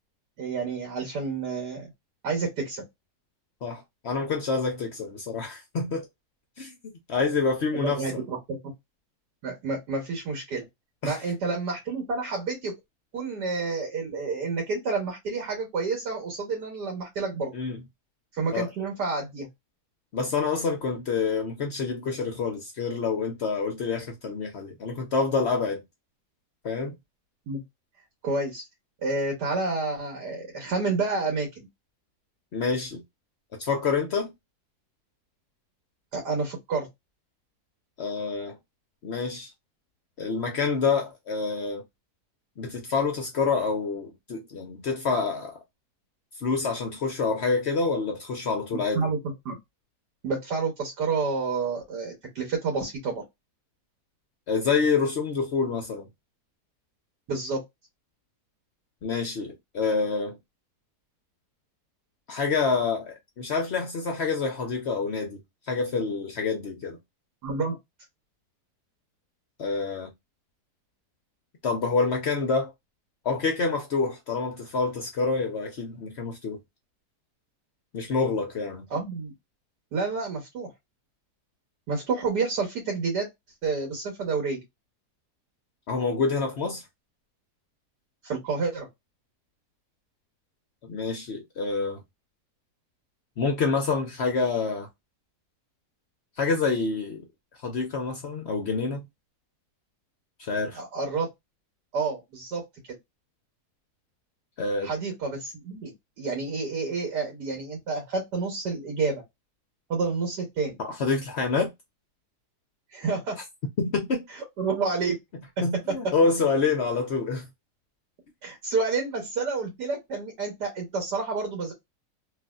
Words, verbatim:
يعني علشان آه، عايزك تكسب. صح، انا ما كنتش عايزك تكسب بصراحة. عايز يبقى فيه تمام، عادي، منافسة. براحتك. ما ما- ما فيش مشكله. ما انت لمحت لي، فانا حبيت يكون آه، ال- آه، انك انت لمحت لي حاجه كويسه قصاد ان انا لمحت لك برضه، امم. فما كانش ينفع اعديها. بس انا اصلا كنت ما كنتش اجيب كشري خالص غير لو انت قلت لي اخر تلميحة دي، انا كنت افضل ابعد. فاهم. كويس. آه تعالى، آه، خمن بقى اماكن. ماشي، هتفكر انت. آه، انا فكرت. آه ماشي. المكان ده آه بتدفع له تذكرة او ت- يعني تدفع فلوس عشان تخشه او حاجة كده، ولا بتخشه على طول بدفع عادي؟ له تذكره، بدفع له تذكره، آه، تكلفتها بسيطه برضه. آه، زي رسوم دخول مثلا. بالظبط. ماشي. آه حاجة، مش عارف ليه حاسسها حاجة زي حديقة او نادي، حاجة في الحاجات دي كده. بالظبط. آه طب هو المكان ده، هو كده كده مفتوح طالما بتدفعوا التذكرة، يبقى أكيد مكان مفتوح مش مغلق يعني. اه، لا لا، مفتوح. مفتوح وبيحصل فيه تجديدات آه، بصفه دوريه. هو موجود هنا في مصر؟ في القاهره. ماشي. آه ممكن مثلا حاجة، حاجة زي حديقة مثلا أو جنينة، مش عارف. قربت. اه، بالظبط كده. آه حديقة، بس إيه؟ يعني ايه ايه ايه آه، يعني انت اخدت نص الإجابة، فضل النص التاني. حديقة الحيوانات. برافو عليك. هو سؤالين على طول. سؤالين بس، انا قلت لك تنمي... انت انت الصراحة برضو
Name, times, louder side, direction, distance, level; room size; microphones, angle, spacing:
voice 1, 0.4-1.9 2.2-2.8 7.7-8.7 9.4-10.6 11.0-12.7 13.1-17.5 18.3-19.5 27.5-27.6 28.2-28.6 29.0-31.7 36.1-36.9 48.7-49.6 50.2-53.2 57.3-57.6 67.4-67.8 78.9-79.3 79.9-80.7 81.9-83.3 83.6-84.6 88.2-88.9 100.7-101.3 101.9-102.6 104.8-109.2 109.9-110.8 112.9-113.4 114.3-115.2 115.6-115.8 118.4-121.7, right 4 dB, 90° right, 1.6 m, -29 dB
voice 2, 3.6-6.0 6.6-8.2 11.0-11.2 17.5-17.8 18.5-18.7 20.1-25.8 26.6-26.9 32.5-33.0 33.5-34.3 38.0-38.6 39.0-39.5 40.2-41.8 42.6-45.6 46.4-49.1 54.5-56.1 59.0-60.4 62.3-65.4 65.7-67.0 69.6-70.1 71.6-72.7 73.2-76.6 77.9-78.9 85.9-86.8 90.8-92.0 93.4-94.9 96.4-97.2 97.6-99.0 100.4-100.8 104.6-104.9 110.8-111.7 113.8-114.3 115.6-117.5, left 4 dB, 60° left, 0.7 m, -27 dB
3.3 x 2.5 x 2.3 m
omnidirectional pair, 1.7 m